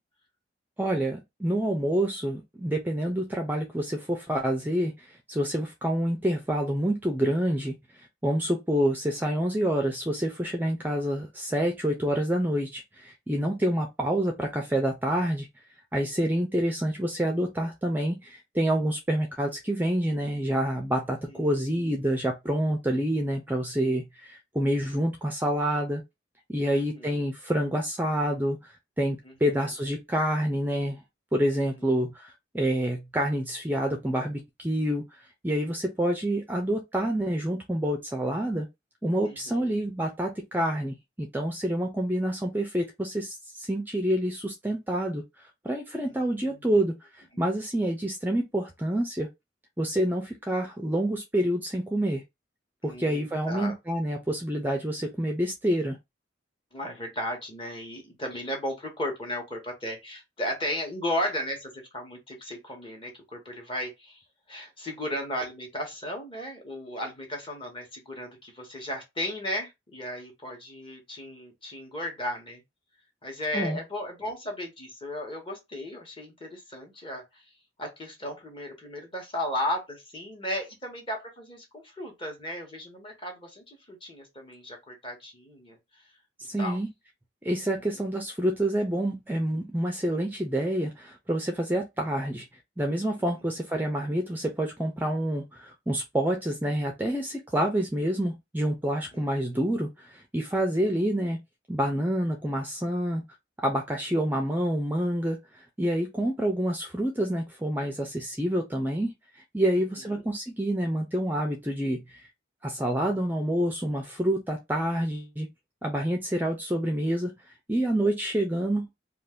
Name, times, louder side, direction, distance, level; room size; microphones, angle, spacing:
voice 1, 0.8-7.7 8.2-15.5 15.9-26.0 26.5-31.0 31.3-35.0 35.4-38.7 39.0-45.2 45.6-49.3 49.8-52.2 52.8-56.0 73.5-73.8 86.5-86.9 87.4-92.4 92.8-101.4 101.7-103.2 103.6-105.4 105.8-109.1 109.5-112.3 112.6-115.5 115.8-117.3 117.7-118.9, right 1 dB, 10° right, 0.4 m, -27 dB
voice 2, 26.7-27.3 29.2-29.7 31.8-32.1 39.3-39.8 46.0-46.7 47.3-47.4 52.8-53.7 56.7-64.2 64.5-72.6 73.2-77.4 77.8-81.6 82.0-85.8 86.6-86.8 87.8-88.0 93.4-93.5 99.1-99.6 100.7-100.9 109.8-110.2, left 1 dB, 30° left, 1.1 m, -35 dB
2.5 x 2.4 x 3.5 m
head